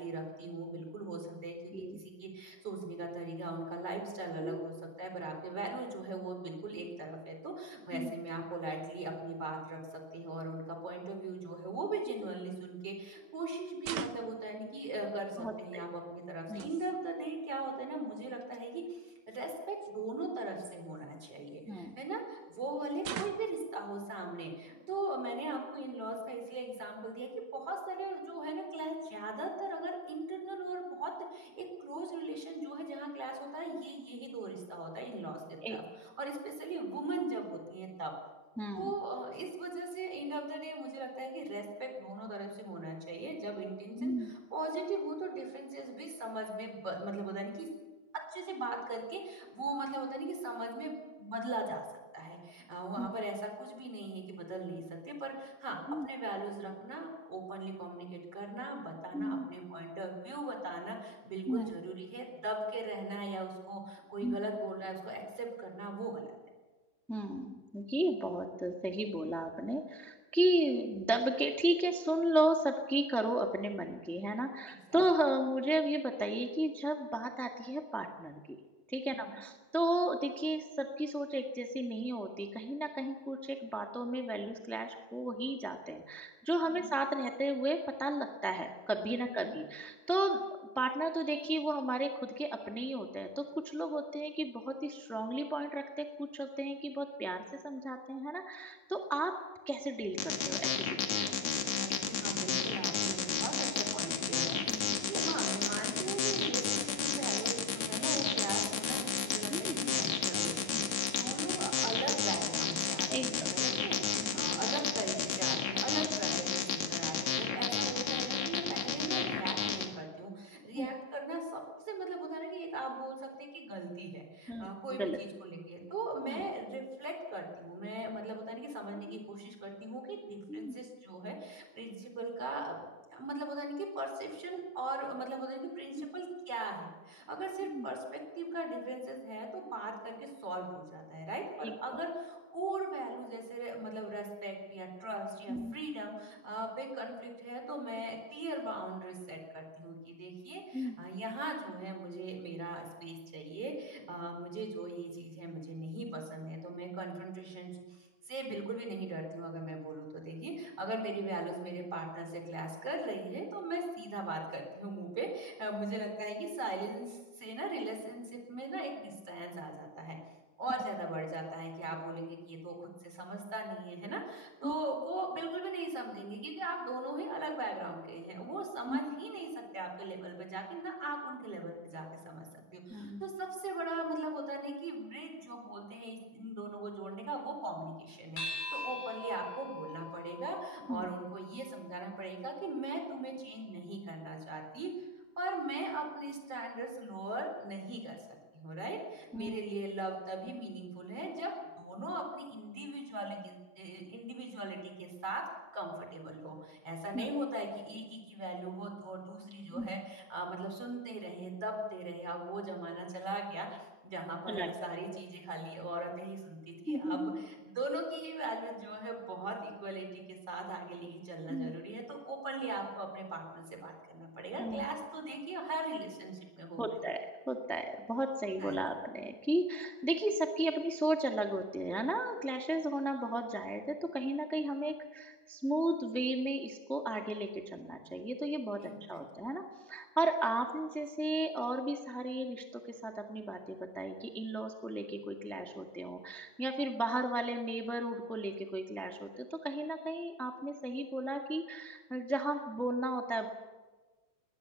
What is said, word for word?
ही रखती हूँ। बिल्कुल हो सकता है क्योंकि जी, किसी की सोचने का तरीका, उनका लाइफ़स्टाइल अलग हो सकता है, पर आपके वैल्यू जो है वो बिल्कुल एक तरफ है। तो हुँ, वैसे में आप पोलाइटली अपनी बात रख सकते हैं और उनका पॉइंट ऑफ व्यू जो है वो भी जेन्युइनली सुन के कोशिश भी मतलब होता है ना कि अ, कर बहुत सकते हैं सही। आप अपनी तरफ से। हुँ, इन द द डे क्या होता है ना, मुझे लगता है कि रेस्पेक्ट दोनों तरफ से होना चाहिए, हुँ, है ना? वो वाले कोई भी रिश्ता हो सामने। तो मैंने आपको इन-लॉज़ का इसलिए एग्ज़ाम्पल दिया कि बहुत सारे जो है ना क्लैश ज़्यादातर अगर इंटरनल और बहुत एक क्लोज़ रिलेशन जो है जहाँ क्लैश होता है, ये यही दो रिश्ता होता है इन-लॉज़ की एक तरफ और स्पेशली वुमेन जब होती हैं तब। तो हुँ, अ, इस वजह से एंड ऑफ द डे मुझे लगता है कि रेस्पेक्ट दोनों तरफ से होना चाहिए। जब इंटेंशन हुँ, पॉजिटिव हो तो डिफरेंसेस भी समझ में ब मतलब होता है ना कि अच्छे से बात करके वो मतलब होता है ना कि समझ में बदला जा सकता है। अ, वहाँ हुँ, पर ऐसा कुछ भी नहीं है कि बदल नहीं सकते, पर हाँ, हुँ, अपने वैल्यूज़ रखना, ओपनली कम्युनिकेट करना, बताना, हुँ, अपने पॉइंट ऑफ व्यू बताना बिल्कुल हुँ, ज़रूरी है। दब के रहना या उसको कोई हुँ। गलत बोल रहा है उसको एक्सेप्ट करना वो गलत है। हुँ, ये बहुत सही बोला आपने कि दब के ठीक है सुन लो सबकी करो अपने मन की, है ना? तो एग्ज़ैक्टली। ह मुझे अब ये बताइए कि जब बात आती है पार्टनर की, ठीक है ना? हुँ, तो देखिए सबकी सोच एक जैसी नहीं होती, कहीं न कहीं कुछ एक बातों में वैल्यूज़ क्लैश हो ही जाते हैं, जो हुँ, हमें हुँ, साथ रहते हुए पता लगता है कभी ना हुँ, कभी। तो पार्टनर तो देखिए वो हमारे खुद के अपने ही होते हैं, तो कुछ लोग होते हैं कि बहुत ही स्ट्रांगली पॉइंट रखते हैं, कुछ होते हैं कि बहुत प्यार से समझाते हैं, है ना? तो आप कैसे डील करते हो ऐसी सिचुएशन में? अ, जी हाँ, बिल्कुल आपने बहुत अच्छा पॉइंट किया है कि हाँ, मैं मानती हूँ कि रिलेशनशिप में पहले जो है ना वो क्लैश होना मुझे लगता है हुँ, कि नेचुरल है क्योंकि दो लोग अलग बैकग्राउंड से आते हैं, एकदम। करेक्ट है? अ, अलग तरीके से आते हैं, अलग प्रायोरिटी लेकर आते हैं। जब ऐसा होता है ना तो मैं पहले ना रिएक्ट नहीं करती हूँ। हुँ, रिएक्ट करना सबसे मतलब होता है ना कि एक आप बोल सकते हैं कि गलती है हुँ, अ, कोई भी गलत। चीज़ को लेके। तो हुँ, मैं रिफ्लेक्ट करती हूँ, मैं मतलब होता है ना कि समझने की कोशिश करती हूँ कि हुँ, डिफरेंसेस जो है प्रिंसिपल का अ, मतलब होता नहीं कि परसेप्शन और मतलब होता है कि हुँ, प्रिंसिपल क्या है। अगर सिर्फ हुँ, पर्सपेक्टिव का डिफरेंसेस है तो बात करके सॉल्व हो जाता है, राइट? पर एकदम। अगर कोर वैल्यू जैसे रे- मतलब रेस्पेक्ट या ट्रस्ट या हुँ, फ्रीडम पे कॉन्फ्लिक्ट है तो मैं क्लियर बाउंड्रीज सेट करती हूँ कि देखिए हुँ, अ, यहाँ जो है मुझे मेरा स्पेस चाहिए, अ, मुझे जो ये चीज है मुझे नहीं पसंद है, तो मैं कन्फ्रंटेशन से बिल्कुल भी नहीं डरती हूँ। अगर मैं बोलूँ तो देखिए, अगर मेरी वैल्यूज मेरे पार्टनर से क्लैश कर रही है तो मैं सीधा बात करती हूँ मुंह पे। अ, मुझे लगता है कि साइलेंस से ना रिलेशनशिप में ना एक डिस्टेंस आ जाता है और ज्यादा बढ़ जाता है कि आप बोलेंगे कि ये तो खुद से समझता नहीं है है ना? तो हुँ, वो बिल्कुल भी नहीं समझेंगे क्योंकि आप दोनों ही अलग बैकग्राउंड के हैं, वो हुँ, समझ ही नहीं सकते आपके लेवल पे जाके, ना आप उनके लेवल पे जाके समझ सकते हो। हुँ, तो सबसे बड़ा मतलब होता है ना कि ब्रिज जो बोलते हैं इस इन दोनों को जोड़ने का, वो कम्युनिकेशन है। तो ओपनली आपको बोलना पड़ेगा हुँ, और उनको ये समझाना पड़ेगा कि मैं तुम्हें चेंज नहीं करना चाहती, पर मैं अपने स्टैंडर्ड्स लोअर नहीं कर सकती हूँ, राइट? हुँ, मेरे लिए लव तभी मीनिंगफुल है जब दोनों अपनी इंडिविजुअलिटी इंडिविजुअलिटी के साथ कंफर्टेबल हो। ऐसा हुँ, नहीं होता है कि एक ही की वैल्यू हो और दूसरी जो हुँ, है अ, मतलब सुनते रहे, दबते रहे। अब वो जमाना चला गया जहाँ पर चला गया। सारी चीजें खाली औरतें ही सुनती थी। अब दोनों की ही वैल्यू जो है बहुत इक्वलिटी के साथ आगे लेके चलना हुँ, ज़रूरी है। तो ओपनली आपको अपने पार्टनर से बात करना पड़ेगा। हुँ। क्लैश तो देखिए हर रिलेशनशिप में होगा होता ही। है, होता है। बहुत सही हाँ बोला जी। आपने कि देखिए सबकी अपनी सोच अलग होती है, है ना? क्लैशेज़ होना बहुत जायज़ है, तो कहीं न कहीं हमें एक स्मूथ वे में इसको आगे लेके चलना चाहिए, तो ये बहुत अच्छा होता एग्ज़ैक्टली। है, है ना? और आपने जैसे और भी सारे रिश्तों के साथ अपनी बातें बताई कि इन-लॉज़ को लेके कोई क्लैश होते हों या फिर बाहर वाले नेबरहुड को लेके कोई क्लैश होते हो, तो कहीं न कहीं आपने सही बोला कि अ, जहाँ बोलना होता है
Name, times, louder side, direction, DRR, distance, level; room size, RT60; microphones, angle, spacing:
voice 1, 0.0-9.8 10.1-38.1 38.7-47.7 48.3-50.9 51.2-51.8 52.1-55.8 56.0-66.3 74.9-75.0 79.1-79.4 86.6-86.9 89.2-89.5 101.7-132.8 133.1-157.8 158.3-170.2 170.6-182.5 182.7-195.1 195.4-201.5 201.8-205.4 205.7-227.0 228.6-228.8 238.8-239.2, right 2 dB, 45° right, 4 dB, 5.0 m, -40 dB
sound 1, 12.1-12.3 13.8-14.4 16.2-17.0 18.1-18.2 18.4-18.6 19.8-19.9 20.9-21.9 23.0-23.6, right 10 dB, 65° right, 2.1 m, -43 dB
voice 2, 15.4-15.8 16.5-16.7 21.7-21.9 31.9-32.1 35.6-35.8 38.6-38.9 44.0-44.3 53.0-53.1 55.9-56.1 59.1-59.5 61.5-61.7 64.2-64.4 67.1-78.6 78.9-99.3 99.7-101.5 104.7-105.0 109.5-109.8 110.7-110.9 113.1-113.5 114.2-114.4 120.8-120.9 124.5-125.2 126.2-126.4 129.0-129.2 130.5-130.7 136.0-136.1 137.6-137.9 141.6-141.7 145.5-145.8 150.7-151.0 174.6-174.7 178.9-179.0 182.9-183.2 190.9-191.1 199.3-199.6 207.1-207.3 209.7-209.9 214.5-214.7 216.9-217.4 221.5-221.8 224.6-224.8 226.8-253.5, right 1 dB, ahead, 3 dB, 0.6 m, -34 dB
sound 2, 100.2-119.9, left 7 dB, 60° left, 3.2 m, -32 dB
sound 3, 188.4-193.1, left 2 dB, 80° left, 8.3 m, -44 dB
20.5 x 20.0 x 7.0 m, 1.2 s
omnidirectional pair, 3.9 m